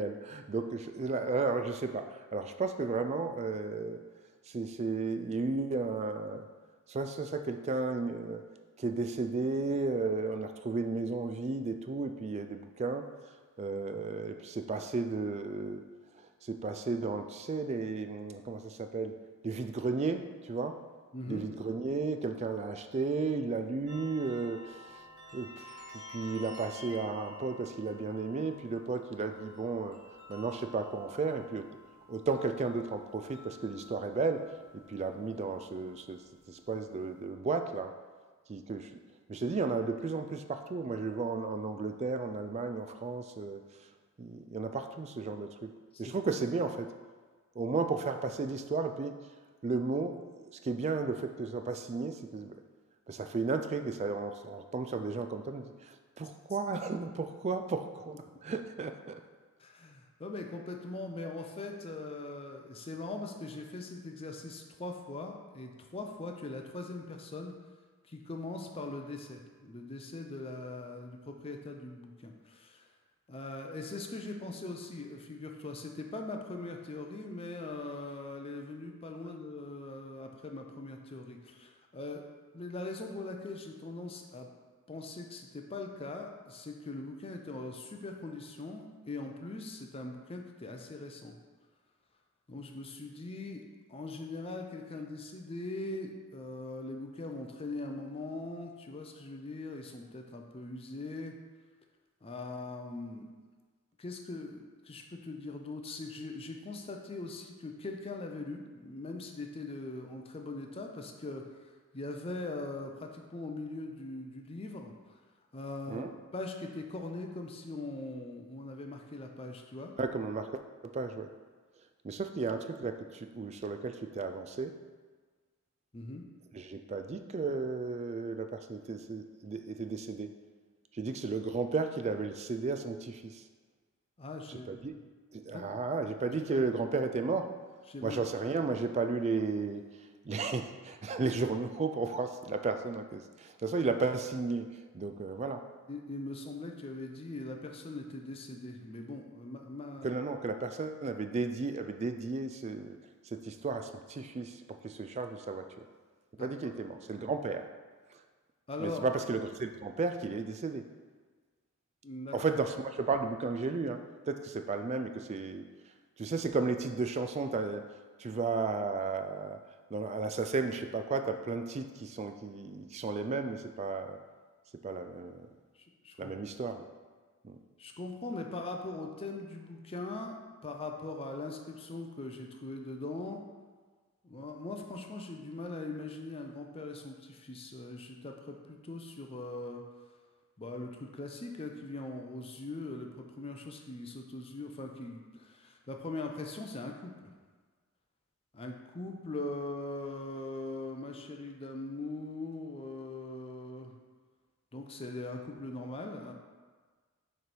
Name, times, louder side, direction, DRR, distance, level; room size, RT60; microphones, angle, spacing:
voice 1, 0.0-4.0 4.5-6.4 6.9-8.4 8.8-13.1 13.6-15.8 16.4-19.1 19.4-20.8 21.3-25.0 25.3-25.7 26.1-30.0 30.3-31.7 32.1-34.5 34.9-36.2 36.5-37.9 38.5-38.9 39.3-43.6 44.2-45.7 46.0-46.9 47.6-49.1 49.6-52.5 53.1-58.2 58.4-59.2 115.9-116.1 120.0-121.3 122.0-124.7 126.5-130.3 130.9-133.4 134.7-134.9 135.3-137.5 138.0-139.8 140.3-144.7 144.9-145.6 150.0-153.0 153.3-155.9 156.4-157.7 158.8-160.9 162.3-165.6 166.2-167.9 168.2-169.6 169.9-174.2 174.8-175.5 176.2-176.8 177.4-177.6, right 4 dB, 30° right, 8 dB, 0.3 m, -34 dB
voice 2, 21.1-21.5 45.9-46.0 59.6-67.5 68.1-72.9 73.3-82.2 82.5-84.5 84.9-91.3 92.5-93.6 93.9-101.4 102.2-103.3 104.0-115.1 115.5-116.0 116.3-119.9 125.9-126.2 134.2-134.9 135.5-135.7 136.4-136.6 137.9-138.2 145.9-150.1 156.4-156.5 158.7-159.0 162.0-162.4 175.8-176.3 177.8-180.4 180.6-183.4 184.2-189.8 190.6-197.3 198.5-203.9 204.7-206.3, left 2 dB, 25° left, 3 dB, 0.5 m, -41 dB
sound 1, 23.9-37.2, left 1 dB, 55° right, 1.4 m, -52 dB
6.5 x 3.3 x 4.5 m, 1.4 s
head